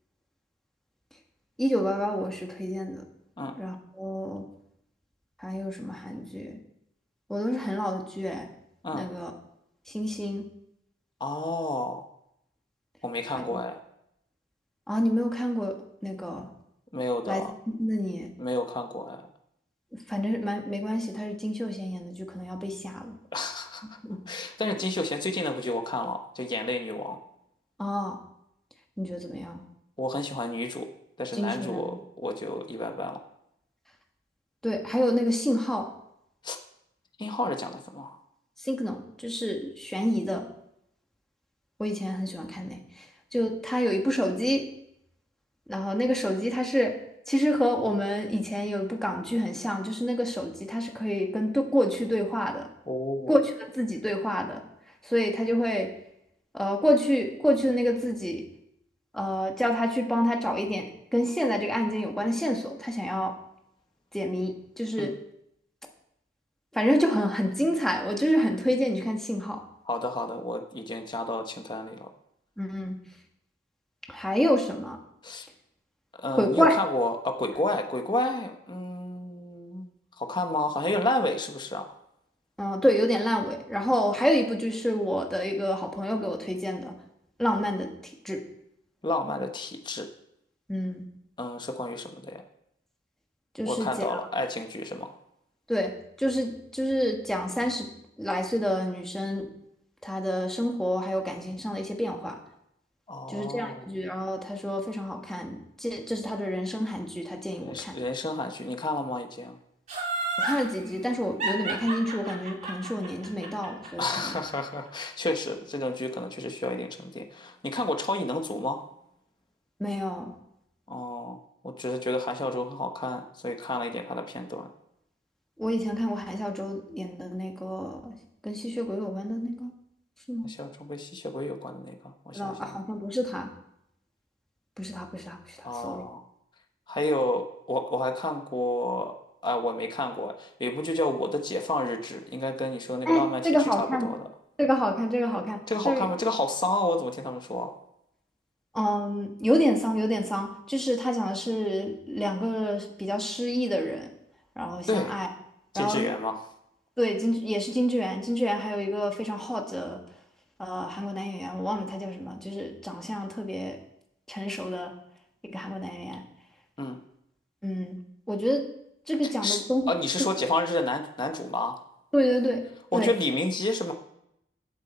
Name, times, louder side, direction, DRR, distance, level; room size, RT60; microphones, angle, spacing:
voice 1, 1.6-3.0 3.6-4.4 5.4-6.6 7.3-8.5 8.9-9.3 9.9-10.4 13.3-13.6 14.9-15.8 16.0-16.5 17.3-18.3 20.1-23.1 24.0-24.2 27.8-28.1 29.0-29.6 31.3-32.0 34.6-35.9 38.6-40.5 41.8-43.1 43.3-44.7 45.7-47.0 47.3-52.7 53.3-54.6 55.0-55.9 56.5-58.4 59.1-63.3 64.1-65.1 66.7-69.6 72.6-72.9 74.1-75.0 76.3-76.8 82.6-86.9 87.4-88.4 90.7-91.0 93.5-94.0 95.7-95.9 96.2-97.9 98.2-99.5 100.0-102.4 103.3-108.0 110.4-114.4 119.8-120.3 125.6-128.2 128.4-129.7 130.3-130.5 132.3-133.5 134.8-136.0 143.0-144.1 144.6-145.6 145.8-146.1 148.7-154.1 154.6-155.3 155.7-156.1 157.0-160.0 160.6-163.8 164.3-164.9 165.5-166.2 167.6-168.0 168.3-168.6 169.1-169.9 172.1-172.6 172.9-173.1, equal, ahead, 2 dB, 1.4 m, -28 dB
voice 2, 11.2-12.1 13.0-13.8 16.9-17.5 18.4-19.3 23.3-24.0 24.3-27.2 30.0-30.9 31.2-31.9 32.2-33.2 36.4-36.6 37.2-38.2 52.9-53.3 65.0-65.1 69.8-72.1 75.2-75.5 76.2-81.8 89.0-90.1 91.4-92.4 93.6-95.2 103.1-103.8 107.6-109.6 114.0-118.8 120.9-121.4 121.6-124.7 130.4-132.7 135.6-136.2 136.9-139.1 139.4-143.4 143.8-144.1 145.7-147.7 154.9-155.2 155.7-156.4 166.8-167.0 169.4-169.6 169.9-171.8 172.9-173.9, left 2 dB, 25° left, 5 dB, 1.1 m, -30 dB
Laughter, 109.9-110.6 111.4-114.5 114.9-115.0, right 3 dB, 40° right, 3.0 m, -30 dB
16.0 x 8.2 x 4.3 m, 0.77 s
head